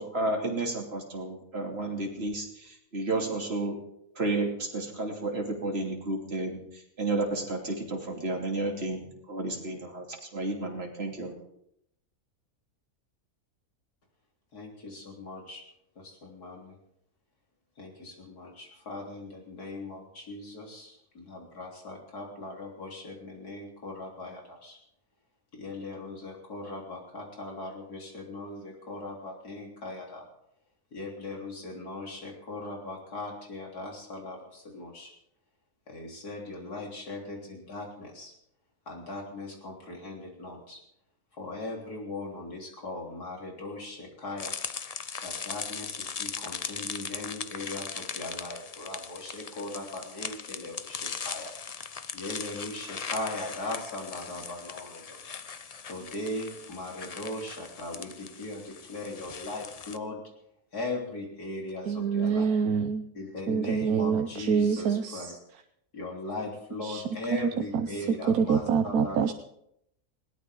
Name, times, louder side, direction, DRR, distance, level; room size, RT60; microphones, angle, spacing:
voice 1, 0.0-3.8 4.1-11.3, right 2 dB, 40° right, 0 dB, 3.2 m, -32 dB
voice 2, 14.5-15.6 16.0-16.7 17.8-24.8 25.5-30.3 30.9-35.1 35.9-38.3 38.9-40.8 41.4-44.5 45.2-51.5 52.1-55.2 55.9-60.2 60.7-62.5 63.1-65.4 65.9-69.3, left 2 dB, 85° left, -1 dB, 4.3 m, -39 dB
sound 1, 44.4-60.0, left 6 dB, 55° left, 0.4 m, -39 dB
voice 3, 61.9-63.0 63.5-65.4 66.8-67.0 67.6-69.3, right 6 dB, 75° right, 8 dB, 1.3 m, -26 dB
20.5 x 18.0 x 3.8 m, 0.76 s
omnidirectional pair, 1.6 m